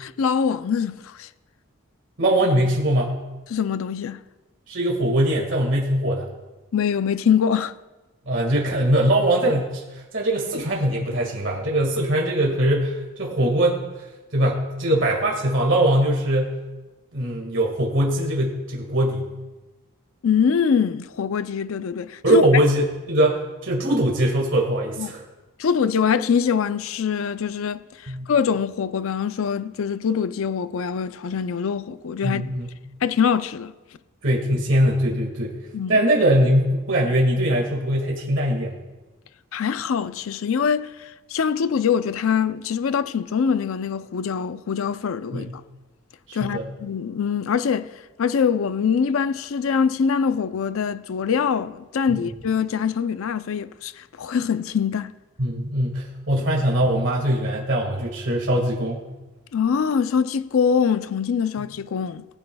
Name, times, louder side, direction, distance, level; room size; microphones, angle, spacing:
voice 1, 0.0-1.3 3.5-4.2 6.7-7.7 20.2-22.4 25.0-25.1 25.6-32.4 33.0-33.7 35.7-36.0 39.5-45.5 46.3-47.9 48.2-55.1 59.5-62.2, left 6 dB, 75° left, 0.4 m, -23 dB
voice 2, 2.2-3.2 4.7-6.3 8.3-13.8 14.3-16.6 17.1-19.3 22.2-25.2 28.1-28.3 32.2-32.7 34.2-35.5 35.9-38.7 45.3-45.5 46.3-46.7 52.1-52.3 55.4-59.0 61.6-61.7, right 1 dB, 60° right, 1.8 m, -21 dB
20.0 x 8.9 x 2.3 m
head